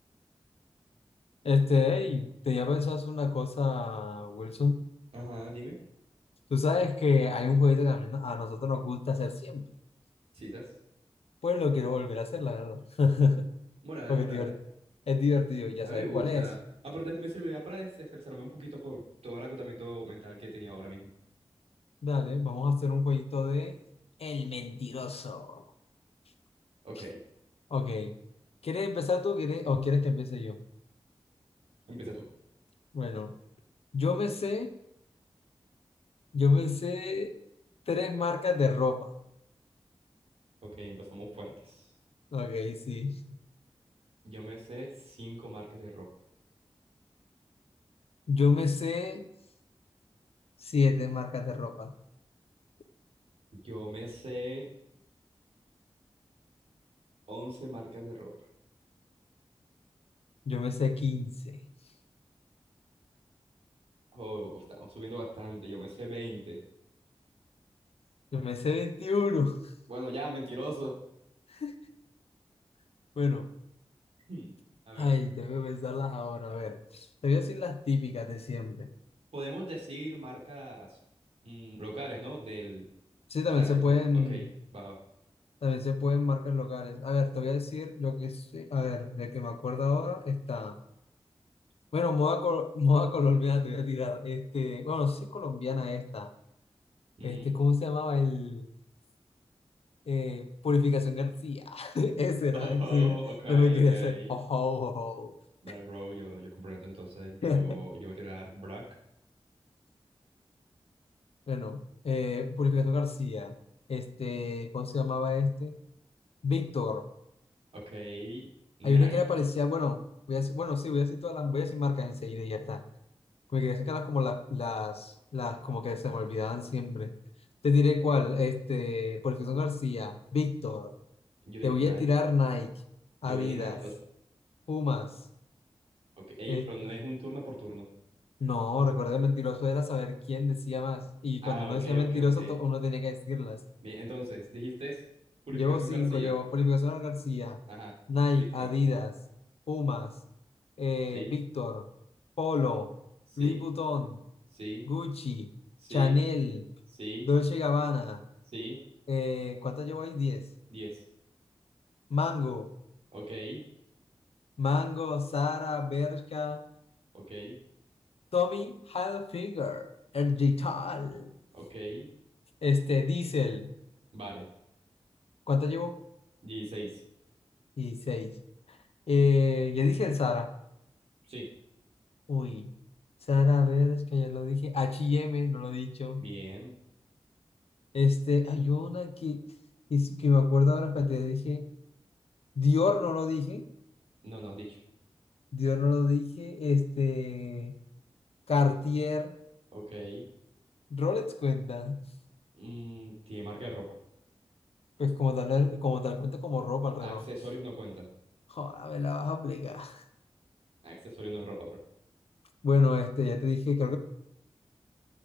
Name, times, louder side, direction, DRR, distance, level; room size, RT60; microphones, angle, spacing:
voice 1, 1.4-4.8 6.5-9.6 11.4-13.5 14.1-14.5 15.1-16.5 22.0-23.8 24.2-25.6 27.7-28.1 28.6-30.6 32.9-33.3 33.9-34.7 36.3-37.3 37.9-39.1 42.3-43.4 48.3-49.3 50.6-51.9 60.5-61.6 68.3-69.7 71.5-71.7 73.2-73.5 75.0-78.9 83.3-84.4 85.6-90.7 91.9-96.3 97.2-98.7 100.1-103.2 103.5-105.3 107.4-107.8 111.5-113.5 113.9-115.8 116.4-117.1 118.8-122.8 123.5-127.1 127.6-130.9 131.6-132.7 133.2-133.8 134.7-135.2 136.5-136.7 138.4-143.6 145.5-147.6 148.1-149.2 149.7-150.2 150.8-151.9 152.4-152.9 153.4-154.2 154.9-155.5 155.9-156.7 157.3-158.2 159.1-160.6 162.1-162.7 164.6-166.6 168.3-171.3 172.6-173.7 175.5-176.0 177.8-178.4 178.7-178.8 179.1-180.5 182.3-182.7 183.3-186.3 187.9-189.4 189.9-191.6 192.6-193.6 195.5-197.8 198.5-199.3 200.9-202.0 205.0-207.2 208.5-210.0 212.6-214.0, left 4 dB, 85° left, 8 dB, 0.9 m, -28 dB
voice 2, 5.1-5.8 10.3-10.7 13.8-14.5 15.8-16.6 16.8-21.1 26.8-27.2 31.9-32.2 40.6-41.9 44.2-46.1 53.5-54.7 57.3-58.3 64.1-66.6 69.9-71.0 74.3-74.6 74.8-75.1 79.3-81.0 81.4-82.9 83.5-84.4 84.7-85.0 97.2-97.5 102.5-104.3 105.6-108.9 117.7-118.5 118.8-119.2 131.4-132.1 133.2-133.9 136.2-137.9 141.4-142.5 143.8-145.0 145.5-146.3 147.7-147.9 148.4-148.7 151.1-151.3 153.3-153.6 154.5-154.9 155.8-156.2 156.9-157.3 158.5-158.8 160.7-161.0 163.1-163.6 167.1-167.6 171.5-172.1 174.1-174.5 176.4-177.0 181.2-181.5 186.2-186.8 194.2-194.8 199.7-200.3 202.5-203.9 207.0-208.1 210.8-211.8, right 1 dB, 85° right, -3 dB, 3.0 m, -40 dB
10.0 x 8.8 x 5.0 m, 0.80 s
cardioid pair, 45°, 10 cm